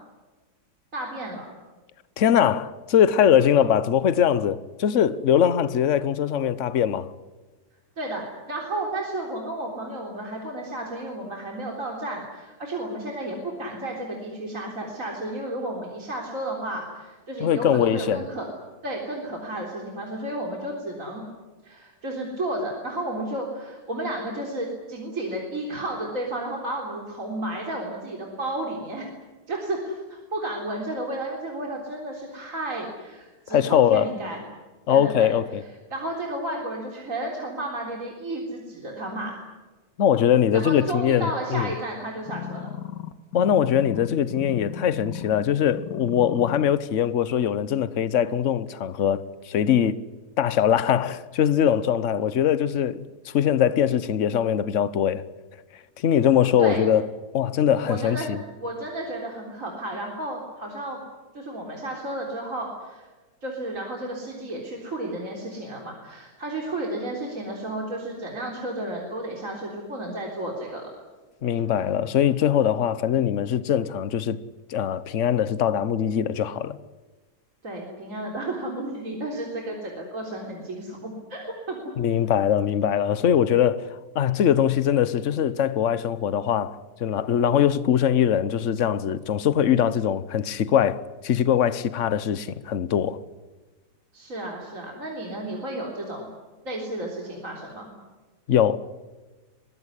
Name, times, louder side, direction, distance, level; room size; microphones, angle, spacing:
voice 1, 0.9-1.5 8.0-18.5 18.8-21.3 21.6-29.1 29.5-34.4 34.9-35.3 35.9-39.4 40.5-42.7 56.6-56.8 57.8-58.3 58.6-61.0 61.3-63.1 63.4-70.9 77.6-81.9 94.1-96.3 96.6-97.9, right 1 dB, 50° right, 4.1 m, -32 dB
voice 2, 2.2-7.1 17.4-18.3 33.5-34.1 34.9-35.6 40.0-41.7 43.3-50.0 50.4-55.2 56.0-57.1 57.3-58.4 71.4-74.4 74.7-76.8 82.0-83.9 84.1-93.2 98.5-98.8, left 9 dB, 50° left, 1.2 m, -22 dB
sound 1, 42.3-45.4 45.7-46.7 47.3-47.4, left 9 dB, 85° left, 2.0 m, -36 dB
24.0 x 20.0 x 9.9 m
omnidirectional pair, 1.8 m